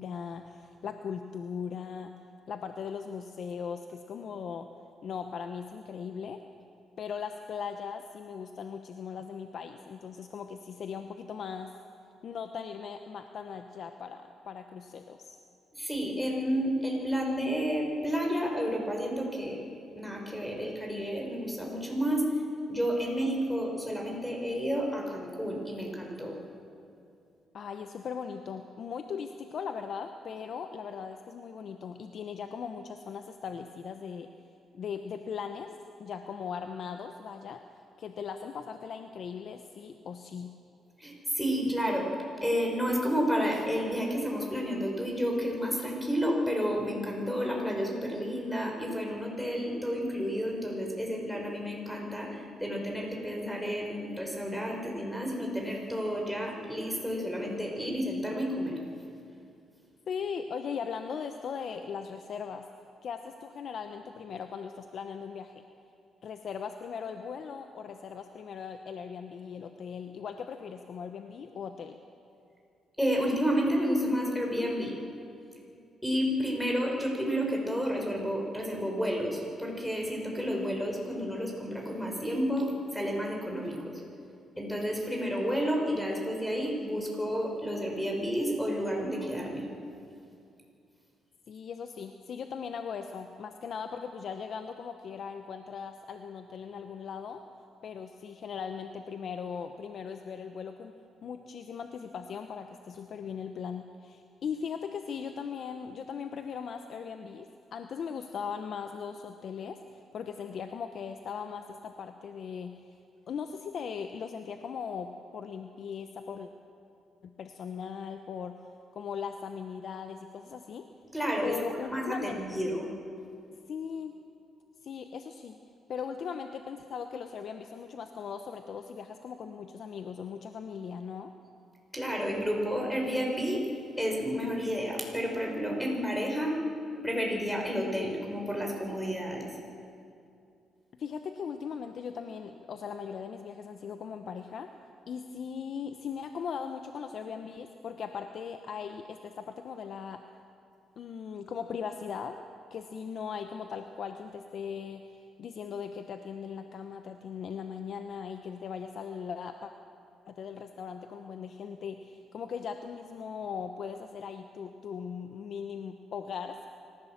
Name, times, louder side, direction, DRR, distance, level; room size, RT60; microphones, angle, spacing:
voice 1, 0.0-2.1 2.5-4.7 5.0-6.4 7.0-11.7 12.2-15.4 27.5-34.3 34.7-35.7 36.0-37.6 38.0-40.5 60.1-62.6 63.0-65.6 66.2-72.0 91.5-97.4 97.8-100.9 101.2-112.8 113.3-116.5 117.2-118.6 118.9-120.9 121.4-122.6 123.7-124.2 124.8-125.6 125.9-131.3 140.9-144.7 145.1-150.2 151.0-152.4 152.7-159.7 160.3-166.7, left 6 dB, 60° left, 7 dB, 0.9 m, -39 dB
voice 2, 15.7-19.6 20.0-22.3 22.7-26.4 41.0-42.1 42.4-58.8 73.0-75.0 76.0-84.0 84.6-89.7 121.1-122.9 131.9-133.6 134.0-136.6 137.0-139.6, equal, 5° left, 0 dB, 5.1 m, -31 dB
25.5 x 15.5 x 7.4 m, 2.5 s
cardioid pair, 90°, 0 cm